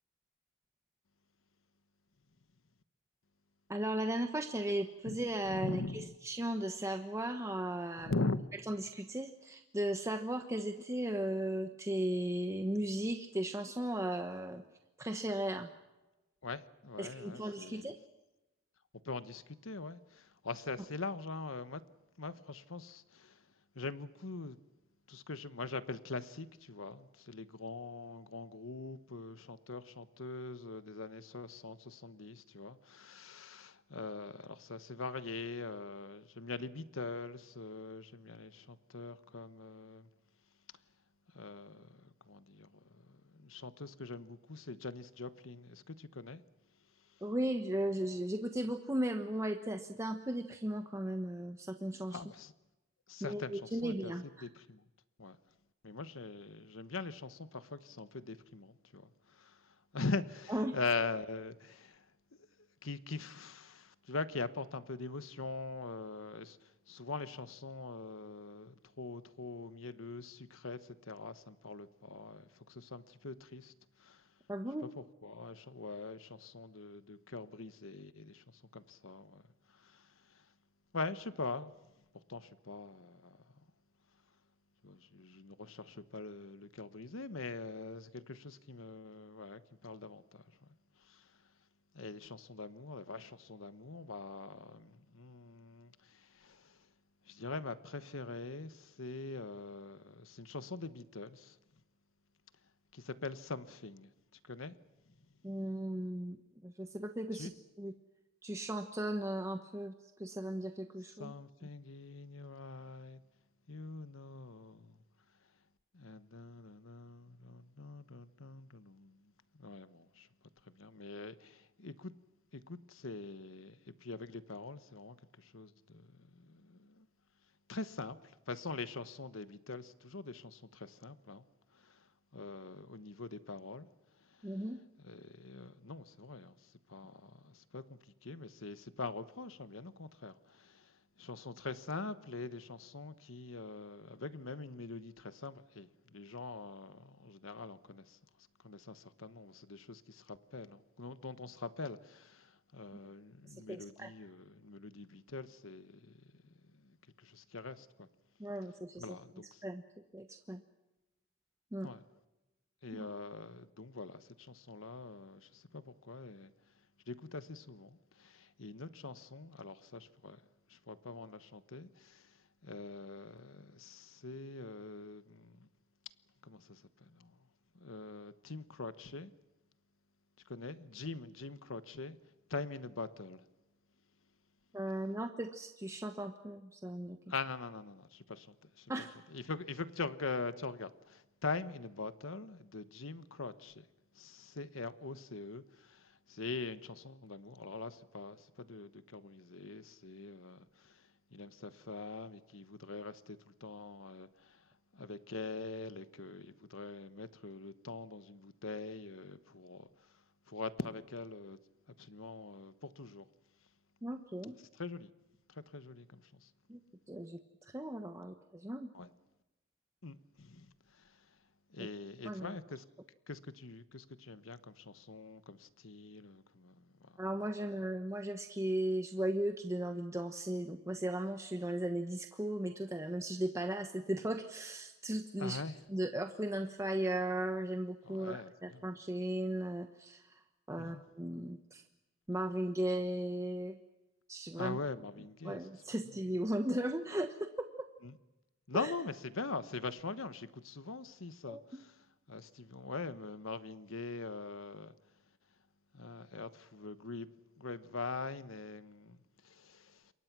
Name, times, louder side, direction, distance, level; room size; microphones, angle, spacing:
voice 1, 3.7-8.1 8.7-14.6 15.0-15.7 17.0-18.0 47.2-52.2 53.2-54.2 60.5-60.8 74.5-74.9 105.4-106.4 106.6-107.5 107.8-107.9 108.4-109.9 110.2-111.3 134.4-134.8 153.7-154.1 158.4-159.2 159.6-159.8 160.1-160.6 161.7-161.9 162.9-163.0 184.7-187.2 188.9-189.1 214.0-214.5 216.7-216.8 217.1-217.4 217.7-218.9 221.8-221.9 222.2-222.5 227.2-235.6 235.9-240.2 240.7-241.8 242.3-243.8 244.3-244.8 245.4-247.9 248.7-248.9 251.5-251.8, right 1 dB, 15° right, 1.1 m, -36 dB
voice 2, 5.5-6.2 8.0-8.5 16.4-17.9 19.0-21.8 22.2-23.4 23.7-24.6 25.1-40.1 41.3-46.4 52.1-52.5 53.1-54.1 54.4-54.8 55.2-55.4 55.8-62.0 62.8-73.7 74.0-74.2 75.0-79.4 79.7-80.1 80.9-81.7 82.1-83.4 84.8-90.4 91.1-91.3 91.9-96.8 97.3-101.6 102.9-104.1 104.5-104.7 107.3-107.5 111.2-113.2 113.7-114.9 115.9-119.2 119.5-120.3 120.7-122.1 122.5-127.1 127.7-131.4 131.8-132.0 132.3-133.9 134.5-134.6 135.0-136.5 136.9-148.2 148.6-156.3 156.7-156.9 157.2-158.1 159.0-159.6 161.8-162.0 162.8-166.5 167.1-170.4 170.7-172.3 172.6-175.7 176.4-177.3 177.7-179.3 180.5-182.2 182.5-183.4 187.3-188.9 189.3-193.8 194.1-201.0 201.3-204.6 204.9-209.9 210.5-211.6 212.0-213.2 214.7-215.1 215.7-216.5 218.9-219.1 220.0-220.7 221.7-222.8 223.3-227.2 235.4-235.8 238.0-238.8 240.8-241.0 244.6-245.6 248.0-248.2 248.7-251.9 252.3-254.9 255.9-257.3 257.6-259.2 259.4-260.0, left 3 dB, 85° left, 1.2 m, -43 dB
28.0 x 23.0 x 6.1 m
head